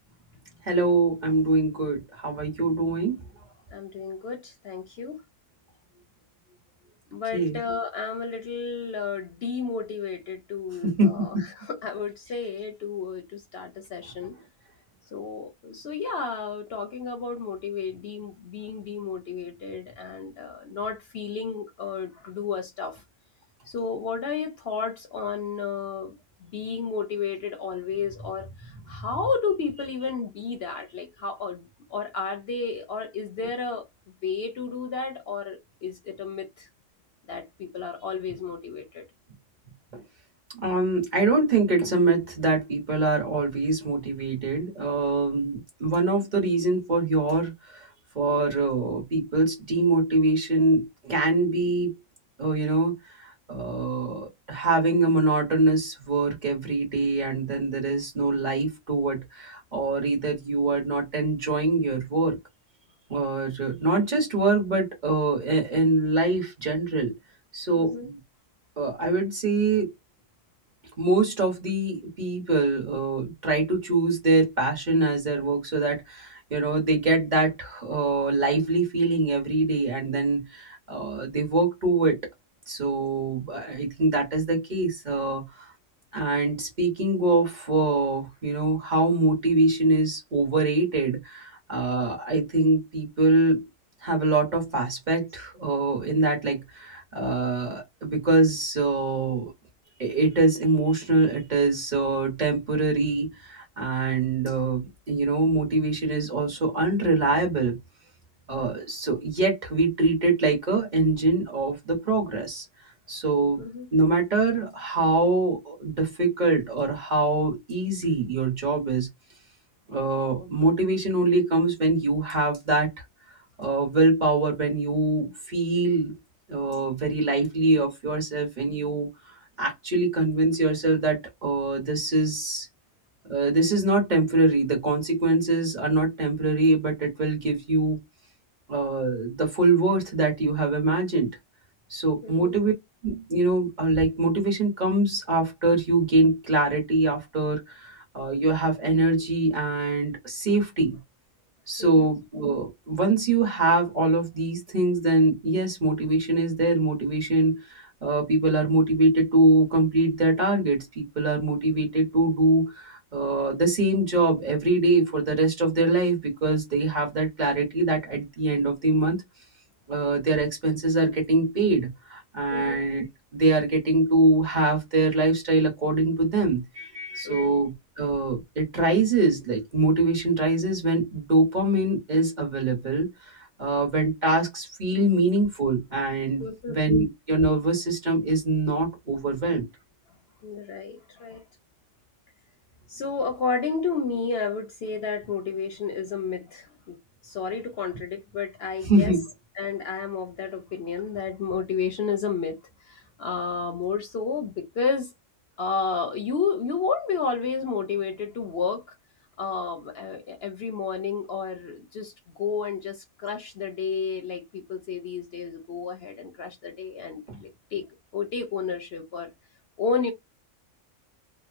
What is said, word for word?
Hello, I'm doing good. How are you doing? I'm doing good, thank you. But Okay. uh, I'm a little uh, demotivated to, uh, I would say, to to start a session. So, so yeah, talking about motivate, de being demotivated and uh, not feeling uh, to do a stuff. So, what are your thoughts on uh, being motivated always, or how do people even be that? Like, how or, or are they, or is there a way to do that, or is it a myth that people are always motivated? Um, I don't think it's a myth that people are always motivated. Um, one of the reason for your for uh, people's demotivation can be, uh, you know, uh, having a monotonous work every day, and then there is no life to it, or either you are not enjoying your work, or uh, not just work, but uh, i- in life general. So Mm-hmm. uh, I would say most of the people uh, try to choose their passion as their work, so that you know they get that uh, lively feeling every day, and then uh, they work to it. So I think that is the case. Uh, and speaking of uh, you know how motivation is overrated, uh, I think people have a lot of aspect uh, in that, like uh, because uh, it is emotional, it is uh, temporary, and uh, you know motivation is also unreliable, uh, so yet we treat it like a engine of the progress. So Mm-hmm. no matter how difficult or how easy your job is, uh, motivation only comes when you have that uh, willpower, when you feel uh, very lively of yourself, when you actually convince yourself that uh, this is uh, this is not temporary, the consequences are not temporary, but it will give you uh, the full worth that you have imagined. So Mm-hmm. motivation, you know, uh, like motivation comes after you gain clarity, after uh, you have energy and safety. Mm-hmm. So uh, once you have all of these things, then yes, motivation is there. Motivation, uh, people are motivated to complete their targets. People are motivated to do uh, the same job every day for the rest of their life, because they have that clarity that at the end of the month, uh, their expenses are getting paid, Mm-hmm. and they are getting to have their lifestyle according to them. Mm-hmm. So uh, it rises, like motivation rises when dopamine is available, uh, when tasks feel meaningful, and Mm-hmm. when your nervous system is not overwhelmed. Right, right. So, according to me, I would say that motivation is a myth. Sorry to contradict, but I guess, and I am of that opinion that motivation is a myth. Uh, more so because uh, you you won't be always motivated to work um, e- every morning, or just go and just crush the day, like people say these days. Go ahead and crush the day and like take or take ownership or own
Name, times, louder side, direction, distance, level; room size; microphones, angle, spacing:
voice 1, 0.7-3.2 7.3-7.6 10.8-11.4 39.9-40.0 40.6-47.9 48.1-51.9 52.4-62.4 63.1-67.1 67.5-68.2 68.8-69.9 71.0-82.2 82.7-85.7 86.1-93.6 94.0-99.5 100.0-107.8 108.5-112.6 113.1-113.6 113.9-119.1 119.9-122.9 123.6-126.2 126.5-129.1 129.6-132.7 133.2-138.0 138.7-141.3 141.9-142.7 143.0-151.0 151.7-169.2 169.9-173.0 173.3-189.7 198.8-199.3 217.3-217.4, right 2 dB, 40° right, 0.9 m, -24 dB
voice 2, 3.7-5.2 7.1-14.3 15.1-23.0 23.7-33.8 34.2-36.7 37.3-39.1 67.8-68.1 113.6-113.9 142.2-142.6 151.8-152.1 172.5-172.8 177.2-177.5 186.4-186.8 190.4-191.4 192.9-197.0 197.2-199.1 199.5-205.1 205.6-208.8 209.4-212.1 212.4-217.9 218.1-219.3 219.8-220.1, left 5 dB, 65° left, 0.7 m, -31 dB
2.9 x 2.1 x 2.4 m
omnidirectional pair, 1.3 m